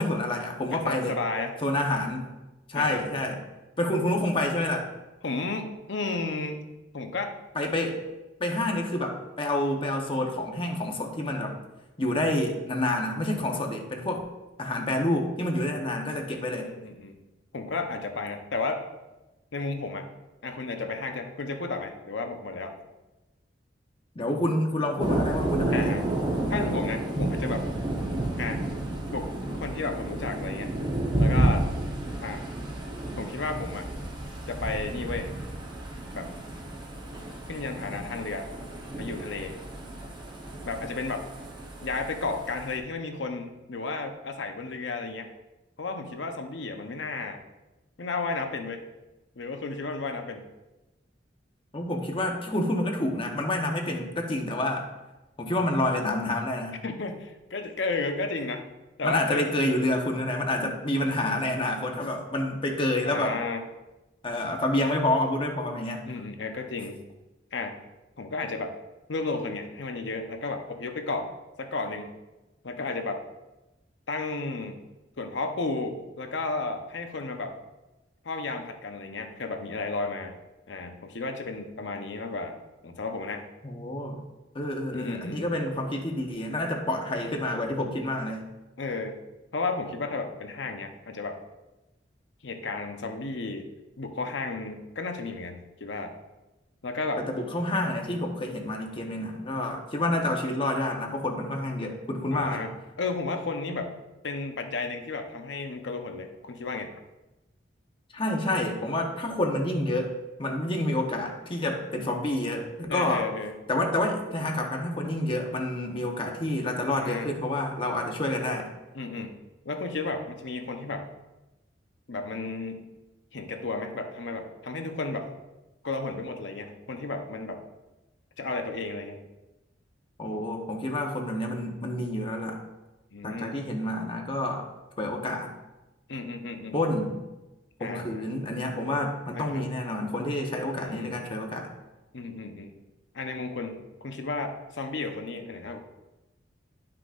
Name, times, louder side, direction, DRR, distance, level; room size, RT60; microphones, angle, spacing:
voice 1, 0.0-1.2 1.6-2.3 2.7-3.4 3.8-4.9 7.5-8.0 8.4-11.6 12.0-14.2 14.6-16.7 24.1-26.0 26.3-26.7 51.7-54.9 55.4-56.8 59.0-63.4 64.2-66.0 83.6-84.2 84.5-88.4 97.2-102.6 108.1-110.1 110.4-113.2 113.7-118.7 130.2-132.6 133.2-134.6 135.0-135.5 136.7-137.2 137.8-141.7, left 1 dB, 30° left, 2 dB, 1.0 m, -28 dB
voice 2, 0.7-1.5 2.7-3.0 5.2-6.7 6.9-7.3 16.6-17.2 17.5-18.8 19.5-20.1 20.4-22.8 25.7-26.1 26.5-27.7 28.4-28.7 29.1-30.7 31.2-31.7 32.2-32.4 33.2-33.9 34.5-35.3 36.1-36.3 37.5-38.5 39.0-39.6 40.6-41.3 41.8-45.3 45.8-47.4 48.0-48.9 49.4-50.5 56.8-58.6 59.0-59.5 61.1-61.6 63.0-63.7 66.0-67.1 67.5-67.8 68.2-68.8 69.1-71.3 71.6-72.1 72.6-73.2 74.1-74.8 75.2-77.6 78.2-80.3 80.7-82.5 82.8-83.4 84.9-85.4 88.8-89.2 89.5-91.4 92.4-93.7 94.0-96.1 96.8-97.3 102.3-103.9 104.2-106.9 112.9-113.5 116.9-117.3 118.9-119.3 119.6-121.1 122.1-122.9 123.3-125.3 125.8-127.6 128.4-129.2 133.1-133.6 136.1-136.8 137.8-138.2 139.3-139.7 140.7-141.2 142.1-142.7 143.1-145.8, left 3 dB, 70° left, 5 dB, 0.8 m, -33 dB
Thunder, 25.0-42.8, right 1 dB, 25° right, 1.0 m, -31 dB
11.5 x 5.8 x 2.5 m, 1.0 s
head